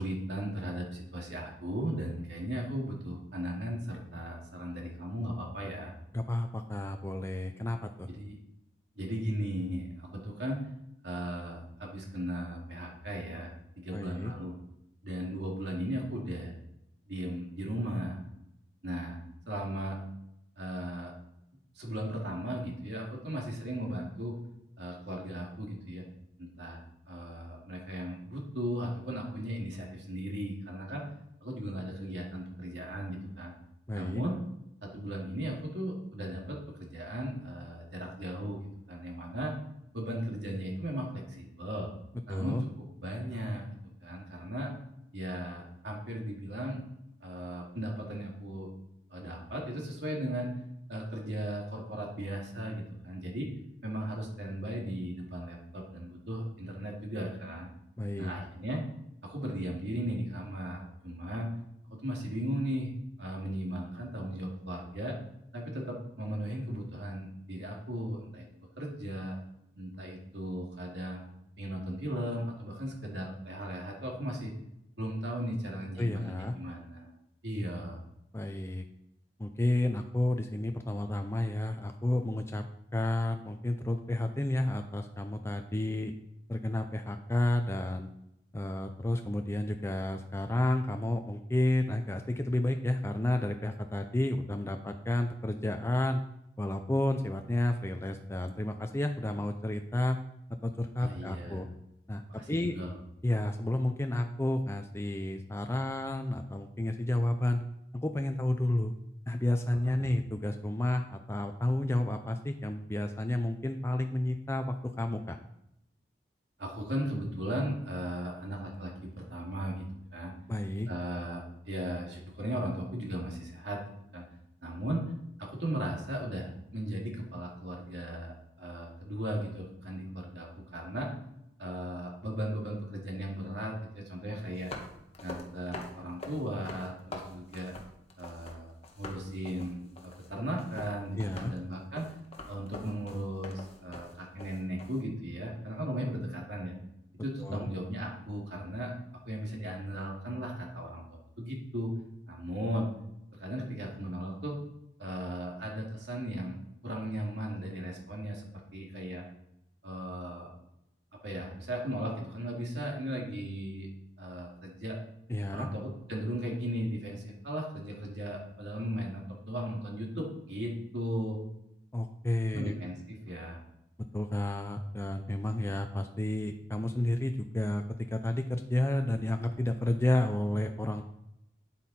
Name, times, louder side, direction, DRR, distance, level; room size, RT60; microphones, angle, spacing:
voice 1, 0.0-5.9 8.1-8.4 9.0-10.7 11.0-14.6 15.0-16.5 17.1-18.2 18.8-19.2 19.5-20.0 20.6-21.1 21.7-24.3 24.8-26.0 26.4-26.8 27.1-31.0 31.4-33.5 33.9-34.4 34.8-38.6 38.9-39.5 39.9-41.9 42.3-42.7 43.0-43.6 44.0-44.7 45.1-46.8 47.2-48.7 49.1-50.5 50.9-53.5 53.8-57.7 58.2-58.8 59.2-61.5 61.9-62.9 63.2-65.1 65.5-68.5 68.8-69.3 69.8-71.2 71.6-74.5 75.0-77.2 77.4-78.0 101.0-101.7 102.3-102.9 110.0-110.2 116.6-119.9 120.1-120.3 120.9-123.8 124.1-124.2 124.6-125.0 125.4-131.1 131.6-134.7 135.2-137.7 138.2-142.1 142.5-146.7 147.2-148.9 149.2-151.0 151.4-151.9 152.3-152.9 153.3-154.6 155.0-156.6 156.8-158.4 158.7-159.2 159.8-160.5 161.2-163.9 164.2-165.0 165.5-171.4 172.5-173.6, equal, 75° right, -1 dB, 2.6 m, -36 dB
voice 2, 6.1-8.1 13.9-14.3 33.9-34.2 42.3-42.6 58.0-58.3 76.0-76.5 78.3-78.8 79.4-82.6 82.9-86.1 86.5-88.1 88.5-96.2 96.6-100.2 100.6-101.7 102.1-102.2 102.5-102.7 103.2-107.6 107.9-108.9 109.3-115.4 120.5-120.9 141.2-141.5 147.4-147.7 165.3-165.7 171.9-172.7 174.1-181.0, left 1 dB, 15° left, 6 dB, 0.5 m, -31 dB
sound 1, 134.4-138.6 138.8-145.0, left 2 dB, 35° left, 1.4 m, -45 dB
9.2 x 8.0 x 4.3 m, 0.81 s
head